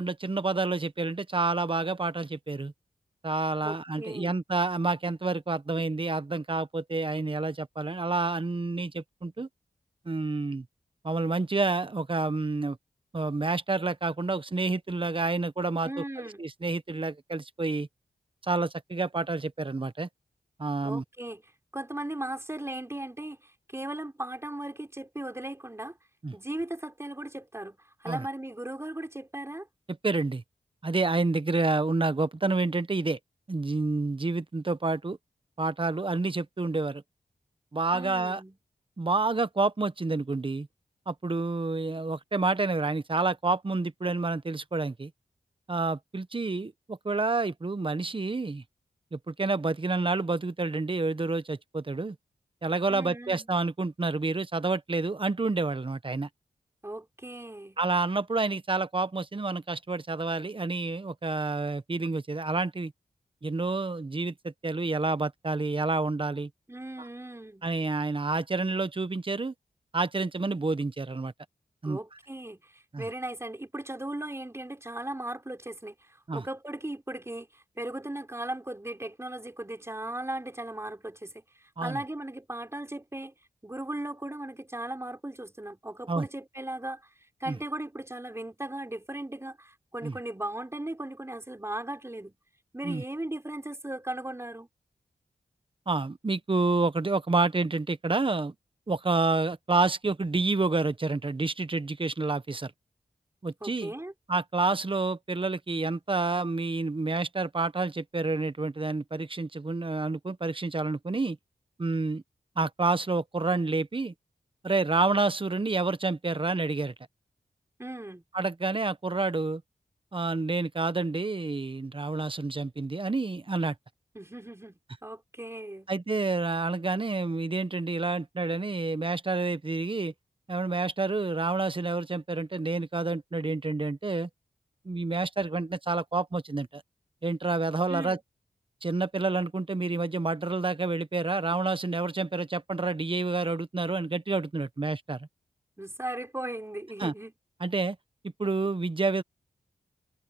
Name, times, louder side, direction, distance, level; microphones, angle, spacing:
voice 1, 0.0-2.7 3.2-9.5 10.0-10.7 11.0-12.8 13.1-16.0 16.4-17.9 18.4-20.1 20.6-21.0 26.2-26.3 28.1-28.3 30.0-30.4 30.8-33.2 33.5-35.2 35.6-37.0 37.7-38.4 39.0-40.7 41.1-45.1 45.7-48.6 49.1-52.1 52.6-56.3 57.8-62.9 63.4-66.5 67.6-69.5 69.9-71.3 71.8-72.0 72.9-73.1 76.3-76.4 81.8-82.0 86.1-86.3 87.5-87.6 90.0-90.2 92.8-93.0 95.9-98.5 98.9-102.7 103.4-103.9 104.3-111.4 111.8-112.2 112.6-114.1 114.6-116.9 118.3-119.6 120.1-123.7 125.9-130.1 130.5-134.3 134.8-136.8 137.2-138.2 138.8-145.3 147.0-147.1 147.6-148.0 148.4-149.2, right 3 dB, 30° right, 1.1 m, -29 dB
voice 2, 3.6-4.4 15.8-16.4 20.8-21.4 21.7-26.0 26.3-29.7 37.9-38.6 52.9-53.5 56.8-57.8 66.7-67.6 71.8-83.3 83.6-92.4 92.7-94.7 103.6-104.1 117.8-118.2 124.1-125.9 137.9-138.2 145.8-147.3, right 1 dB, 15° right, 5.9 m, -37 dB
wide cardioid pair, 90°, 16 cm